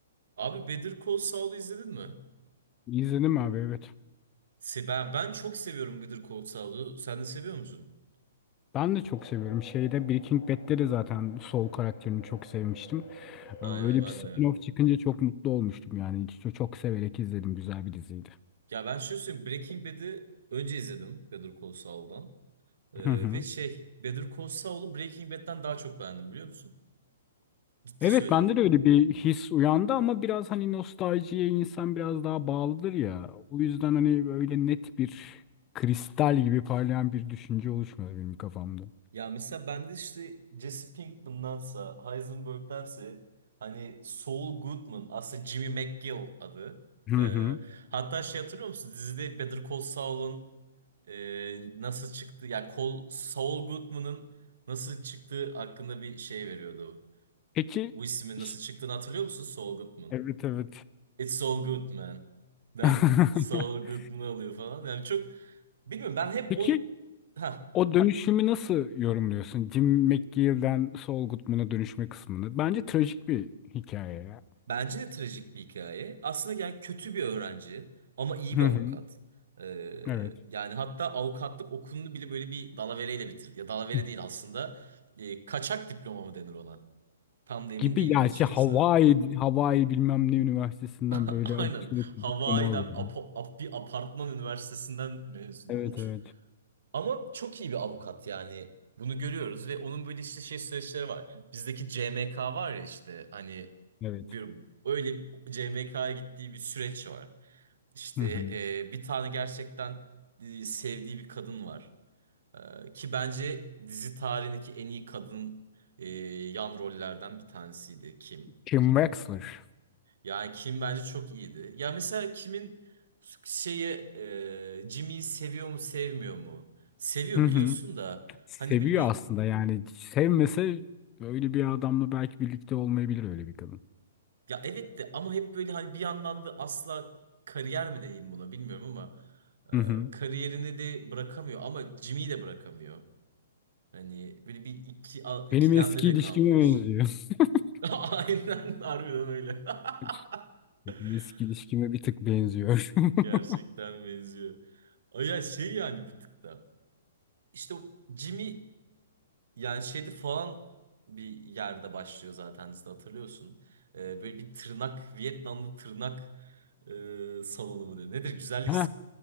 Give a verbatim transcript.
Abi Better Call Saul'u izledin mi? İzledim abi, evet. Se ben, ben çok seviyorum Better Call Saul'u. Sen de seviyor musun? Ben de çok seviyorum. Şeyde Breaking Bad'de de zaten Saul karakterini çok sevmiştim. Ee, Aynen Öyle bir öyle. spin-off çıkınca çok mutlu olmuştum yani. Çok, çok severek izledim. Güzel bir diziydi. Ya ben şöyle söyleyeyim. Breaking Bad'i önce izledim Better Call Saul'dan. Hı Ee, ve hı. şey Better Call Saul'u Breaking Bad'den daha çok beğendim biliyor musun? Ciddi Evet, bende de söylüyorum. öyle bir his uyandı ama biraz hani nostaljiye insan biraz daha bağlıdır ya. O yüzden hani böyle net bir kristal gibi parlayan bir düşünce oluşmuyor benim kafamda. Ya mesela bende işte Jesse Pinkman'dansa, Heisenberg'dense hani Saul Goodman aslında Jimmy McGill adı. Hı Ee, hı. hatta şey hatırlıyor musun? Dizide Better Call Saul'un e, nasıl çıktı? Yani Col- Saul Goodman'ın nasıl çıktığı hakkında bir şey veriyordu. Peki, Bu ismin nasıl çıktığını hatırlıyor musun Saul Goodman? evet evet. It's all good man. Den Saul Goodman'ı alıyor falan. Yani çok bilmiyorum ben hep o Peki ha O dönüşümü nasıl yorumluyorsun? Jim McGill'den Saul Goodman'a dönüşme kısmını. Bence trajik bir hikaye ya. Bence de trajik bir hikaye. Aslında yani kötü bir öğrenci ama iyi bir Hı hı. avukat. Ee, Evet. yani hatta avukatlık okulunu bile böyle bir dalavereyle bitir. Ya dalavere değil aslında. Ee, kaçak diploma mı denir ona? Tam da emin Gibi değilim ya, şey açıkçası. Hawaii, Hawaii bilmem ne üniversitesinden böyle Aynen. sürekli diploma Hawaii'den alıyor. apa- ap- bir apartman üniversitesinden mezun Evet olmuş. evet. Ama çok iyi bir avukat yani. Bunu görüyoruz ve onun böyle işte şey süreçleri var. Bizdeki C M K var ya işte hani Evet. bir öyle bir C M K'ya gittiği bir süreç var. Hı İşte hı. e, bir tane gerçekten e, sevdiği bir kadın var. E, ki bence dizi tarihindeki en iyi kadın e, yan rollerden bir tanesiydi Kim. Kim Wexler. Yani Kim bence çok iyiydi. Ya mesela Kim'in şeyi e, Jimmy'yi seviyor mu sevmiyor mu? Seviyor Hı hı. biliyorsun da hani Seviyor bir aslında yani. Sevmese öyle bir adamla belki birlikte olmayabilir öyle bir kadın. ya evet de ama hep böyle hani bir yandan da asla kariyer mi diyeyim buna bilmiyorum ama Hı hı. e, kariyerini de bırakamıyor ama Jimmy'yi de bırakamıyor. Hani böyle bir iki, a- Benim eski ikilemde de ilişkime kalmış. benziyor. Aynen harbiden öyle. Benim eski ilişkime bir tık benziyor. Gerçekten benziyor. O ya şey yani bir tık da. İşte Jimmy yani şeyde falan bir yerde başlıyor zaten siz de hatırlıyorsun. Ee, böyle bir tırnak, Vietnamlı tırnak e, salonu mu dedi. Nedir? Güzellik Ha,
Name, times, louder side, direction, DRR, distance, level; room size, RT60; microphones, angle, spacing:
voice 1, 0.4-2.2 4.6-7.9 13.6-14.4 18.7-22.3 22.9-26.7 27.8-28.7 39.1-43.2 43.6-46.8 47.2-50.5 51.1-54.3 54.7-57.0 58.0-60.1 61.2-62.3 62.7-63.0 63.5-65.6 65.9-66.8 67.4-67.7 74.7-77.9 78.2-79.0 79.6-86.8 87.5-88.8 91.1-96.1 96.9-103.7 104.2-107.7 107.9-110.0 110.4-111.9 112.5-115.7 116.0-118.6 120.2-122.8 123.2-126.7 127.0-128.2 128.6-129.1 134.5-137.1 137.5-139.2 139.7-143.0 143.9-146.8 147.8-150.5 150.9-151.5 153.2-156.2 156.4-156.6 157.5-158.7 159.6-160.6 161.1-168.9, right 6 dB, 65° right, 11 dB, 1.9 m, -37 dB
voice 2, 2.9-3.9 8.7-18.2 23.0-23.4 28.0-35.4 35.7-38.9 47.1-47.6 57.5-57.9 58.4-58.5 60.1-60.8 62.8-63.6 66.6-66.8 67.7-73.5 73.7-74.4 78.5-79.0 80.1-80.3 83.9-84.0 87.8-92.0 92.5-93.1 95.7-96.2 104.0-104.2 108.2-108.5 118.7-119.6 127.4-127.8 128.7-130.8 131.2-133.8 139.7-140.1 145.5-147.6 151.0-153.6 168.7-168.9, left 12 dB, 25° left, 19 dB, 0.7 m, -27 dB
sound 1, 9.1-14.3, left 2 dB, 50° left, 7.6 m, -49 dB
27.5 x 16.5 x 8.0 m, 1.1 s
figure-of-eight pair, 120°, 0 cm